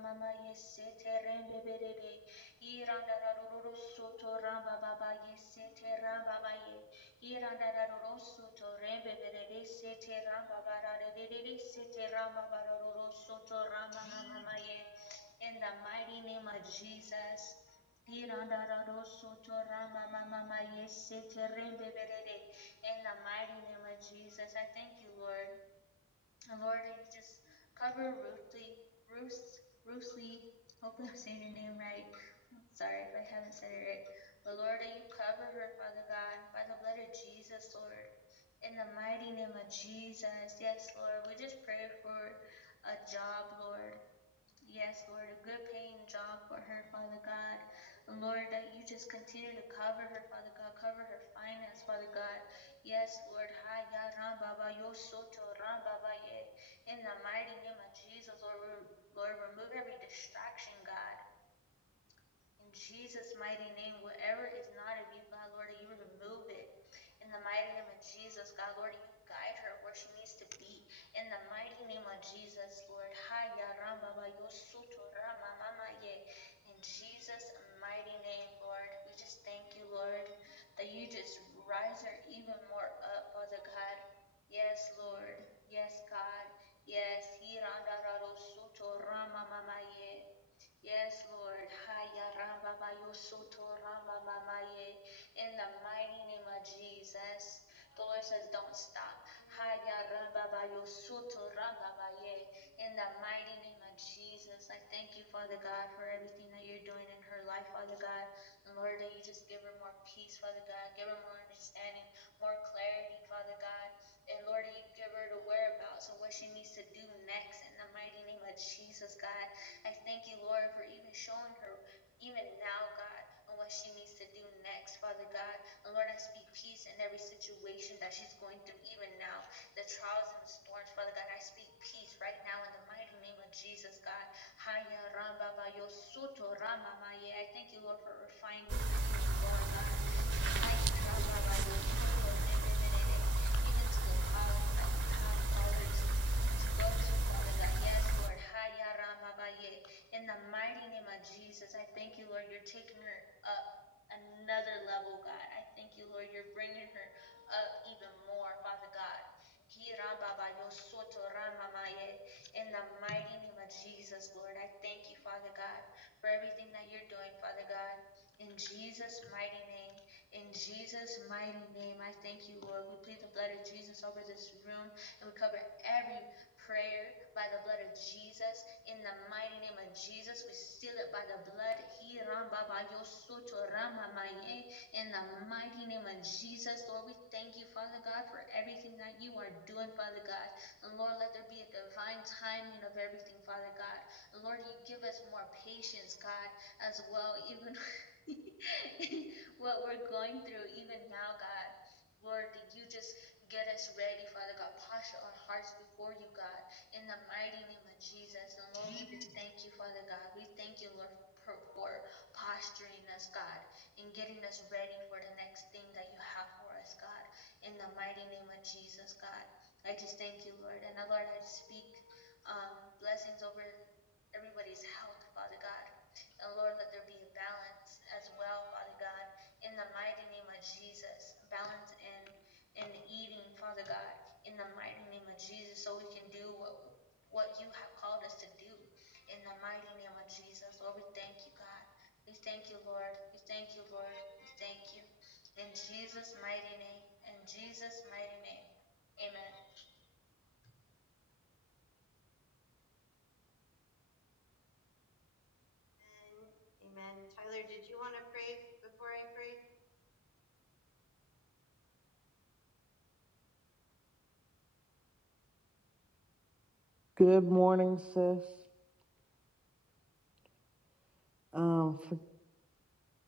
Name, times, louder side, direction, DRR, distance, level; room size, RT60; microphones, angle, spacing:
voice 1, 0.0-17.8 18.1-25.6 26.4-28.7 29.1-29.6 29.8-30.5 30.8-44.0 44.6-58.9 59.1-61.2 62.6-84.0 84.5-90.2 90.8-153.6 154.1-205.7 206.0-223.8 224.3-225.8 226.1-234.1 234.4-236.9 237.3-248.6 249.2-249.9, left 3 dB, 50° left, 4 dB, 3.6 m, -44 dB
sound 1, 138.7-148.3, right 1 dB, 55° right, 2.9 m, -33 dB
voice 2, 256.0-256.5 256.8-259.6, left 3 dB, 80° left, 8 dB, 4.2 m, -48 dB
voice 3, 267.2-268.4 271.5-272.2, right 1 dB, 5° right, 10 dB, 0.8 m, -28 dB
24.0 x 19.0 x 7.6 m, 0.92 s
head